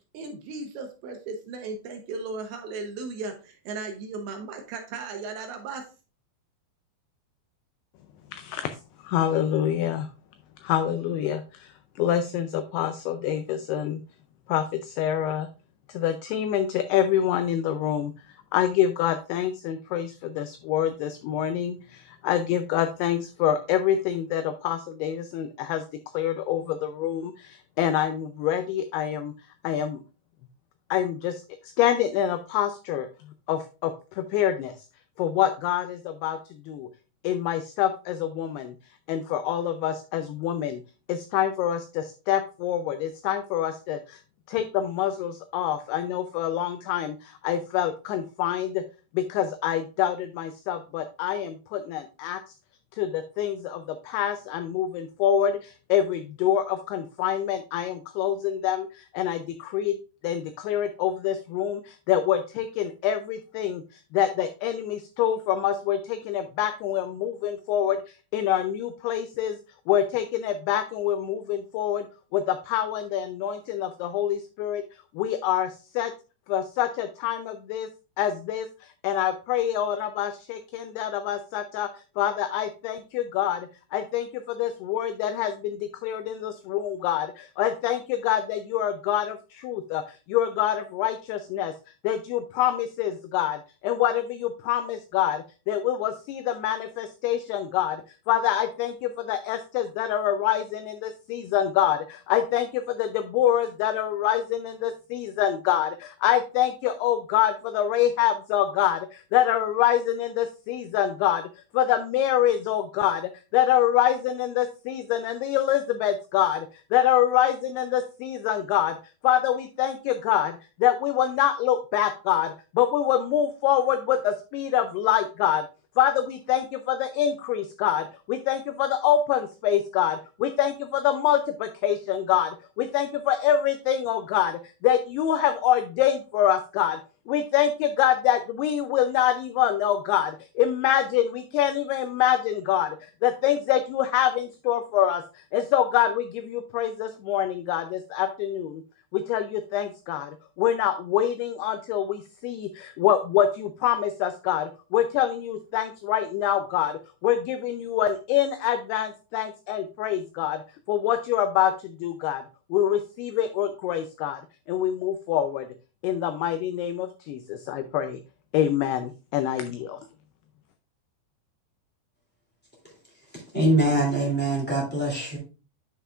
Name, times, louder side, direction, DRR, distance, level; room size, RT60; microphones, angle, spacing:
voice 1, 0.1-5.8, right 4 dB, 80° right, 3 dB, 2.4 m, -36 dB
voice 2, 8.3-8.7 9.0-10.1 10.6-11.7 12.0-14.0 14.5-15.5 15.9-18.1 18.5-25.8 26.1-29.3 29.6-30.0 30.9-31.4 31.8-33.1 33.5-34.8 35.2-36.4 36.7-36.9 37.2-38.7 39.1-40.8 41.1-44.2 44.5-48.8 49.1-52.4 53.0-60.0 60.2-68.0 68.3-69.6 69.9-72.1 72.3-74.8 75.1-76.1 76.5-77.9 78.2-81.9 82.2-91.7 92.0-98.0 98.3-111.5 111.7-119.0 119.2-125.6 126.0-137.0 137.3-143.0 143.2-148.8 149.1-160.6 160.9-162.4 162.7-164.4 164.7-165.7 166.0-168.2 168.5-170.0, left 11 dB, 85° left, 10 dB, 2.3 m, -25 dB
voice 3, 173.3-175.4, right 1 dB, 5° left, -3 dB, 0.8 m, -23 dB
9.9 x 5.6 x 2.4 m, 0.34 s
omnidirectional pair, 5.1 m